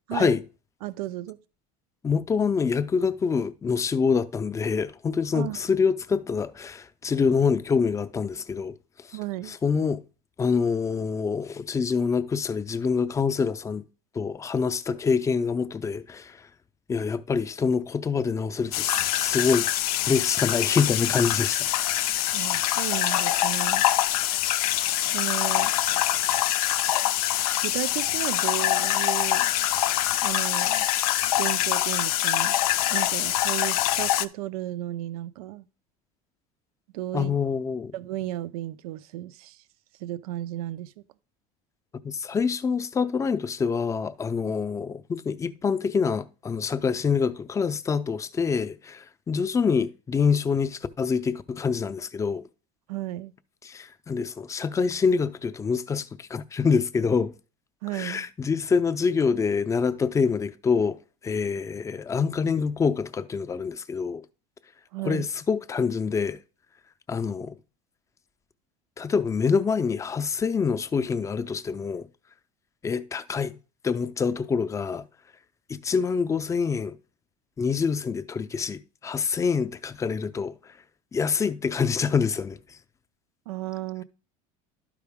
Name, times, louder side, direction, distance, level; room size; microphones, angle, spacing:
voice 1, 0.1-0.4 2.0-8.8 9.1-9.2 9.5-10.0 10.4-13.8 14.1-16.4 16.9-19.7 20.0-21.7 37.1-37.9 42.0-52.4 53.6-57.3 57.9-61.0 61.2-64.2 65.0-66.4 67.1-67.6 69.0-72.1 72.8-73.6 73.8-75.1 75.7-77.0 77.6-80.5 81.1-82.6, left 5 dB, 15° left, 0.5 m, -26 dB
voice 2, 0.8-1.4 5.3-5.6 9.1-9.6 22.3-23.9 25.1-25.7 27.6-29.5 30.2-30.9 31.4-32.6 32.9-35.7 36.9-37.3 37.9-39.6 40.0-40.9 52.9-53.3 57.8-58.3 64.9-65.3 83.5-84.0, right 15 dB, 90° right, 0.5 m, -34 dB
sound 1, 18.7-34.2, left 13 dB, 90° left, 0.5 m, -24 dB
11.5 x 4.9 x 3.6 m
supercardioid pair, 115°, 18 cm